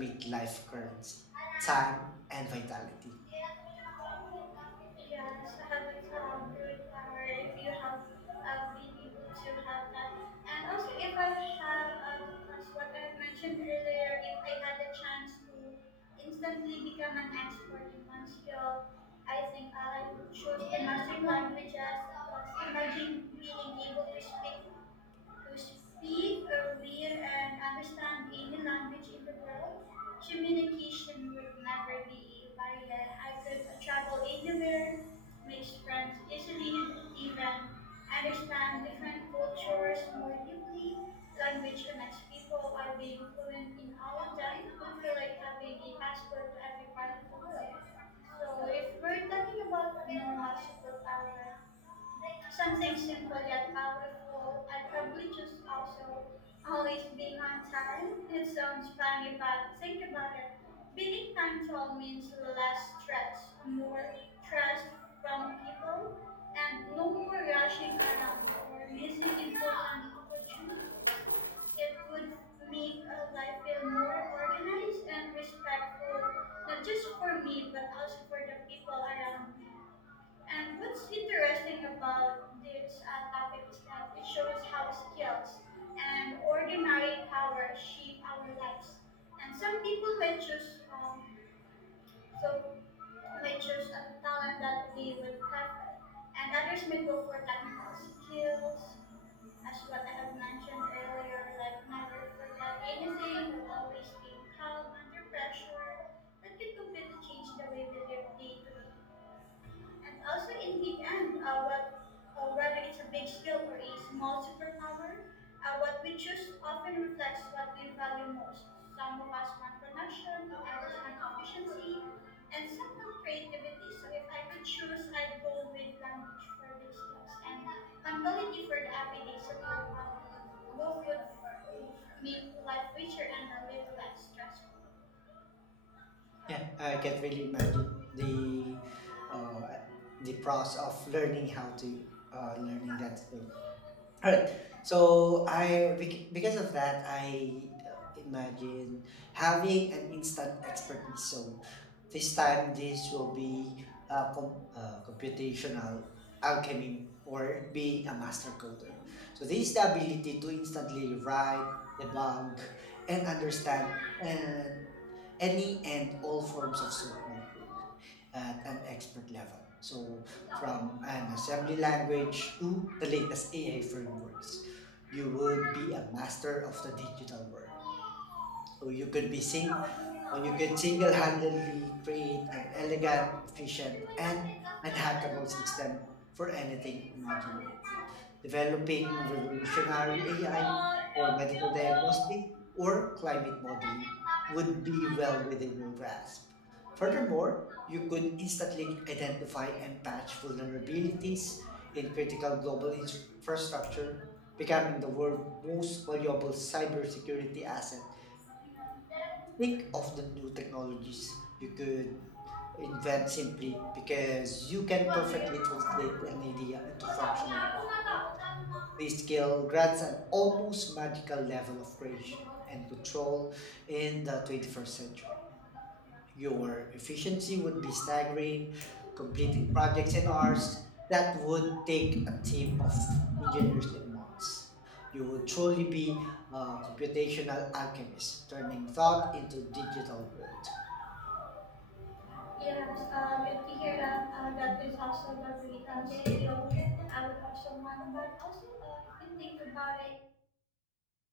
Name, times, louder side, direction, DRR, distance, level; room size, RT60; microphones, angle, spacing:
voice 1, 0.0-1.2 1.6-2.0 2.3-3.1 136.5-137.9 138.1-139.8 140.2-142.0 142.3-143.4 144.2-150.7 151.1-151.9 152.1-156.0 156.4-157.0 157.3-161.6 162.0-163.9 164.2-164.8 165.4-167.7 168.0-169.0 169.3-177.7 178.8-179.7 180.3-183.3 183.6-184.4 184.8-186.0 186.4-187.6 188.4-190.7 191.2-192.4 192.7-194.1 194.5-196.4 197.0-197.5 197.9-203.2 203.4-204.1 204.6-208.3 209.6-211.3 211.8-212.1 212.7-213.8 214.1-215.2 215.5-217.6 219.0-222.4 222.7-225.2 226.4-230.7 231.1-232.0 232.5-232.9 233.4-233.8 234.1-240.5, left 1 dB, 5° left, -2 dB, 2.4 m, -35 dB
voice 2, 1.3-1.8 3.3-3.5 3.9-4.6 5.1-8.0 8.3-8.8 9.4-14.7 15.0-15.2 15.5-15.7 16.2-17.8 18.1-18.7 19.3-20.2 20.4-24.6 25.5-25.6 26.0-28.9 29.4-29.7 30.0-32.0 32.3-33.6 33.9-34.9 35.4-37.7 38.1-41.1 41.4-42.1 42.5-43.7 44.0-46.7 47.0-47.6 48.3-50.6 51.0-51.5 52.0-56.2 56.6-60.4 60.9-63.3 63.6-64.1 64.5-64.8 65.2-70.1 70.6-70.8 71.8-72.2 72.6-78.1 78.3-78.4 78.9-79.7 80.5-82.3 82.7-83.4 83.9-85.4 85.7-88.7 89.4-90.6 90.9-91.1 92.3-92.6 93.2-95.9 96.3-98.0 98.3-98.7 99.6-104.0 104.6-104.8 105.3-105.9 106.8-108.5 110.2-111.8 112.4-114.3 114.8-115.2 115.6-116.4 116.6-118.4 119.0-119.5 119.9-122.1 122.5-122.6 123.0-123.4 123.8-126.1 126.6-126.7 127.0-127.1 127.4-127.8 128.0-131.9 132.2-134.1 136.5-136.6 136.9-137.1 137.6-137.8 138.3-138.4 139.0-139.4 142.9-143.0 143.5-143.7 144.2-144.3 150.6-150.7 151.0-151.2 152.9-153.5 158.9-159.0 160.9-161.0 161.2-162.1 162.8-165.1 166.1-167.4 167.7-167.8 168.7-168.8 170.5-170.6 171.2-171.7 172.1-172.3 172.9-173.3 173.7-174.1 175.1-175.9 176.7-177.1 177.7-178.6 179.4-181.2 181.4-183.3 184.0-185.8 187.3-188.1 189.0-192.2 193.3-194.7 195.0-195.5 196.9-197.2 197.8-198.1 200.3-200.4 200.8-200.9 201.7-201.8 202.3-202.4 204.6-204.7 205.2-205.5 208.8-209.3 211.3-211.5 212.4-213.9 215.0-216.7 217.0-218.8 222.3-222.6 225.2-225.4 227.8-228.1 229.0-229.1 229.4-229.6 230.2-230.6 231.7-231.8 232.5-233.8 235.3-235.7 236.2-236.3 236.6-236.9 238.6-238.7 239.0-239.3 239.7-240.0 240.4-241.6 242.0-249.5 249.7-250.1, left 3 dB, 40° left, -2 dB, 3.7 m, -38 dB
sound 1, 67.7-68.7 69.0-69.9 70.3-71.8, right 1 dB, 85° right, 0.4 m, -36 dB
12.5 x 6.4 x 2.6 m, 0.64 s
figure-of-eight pair, 90°, 0 cm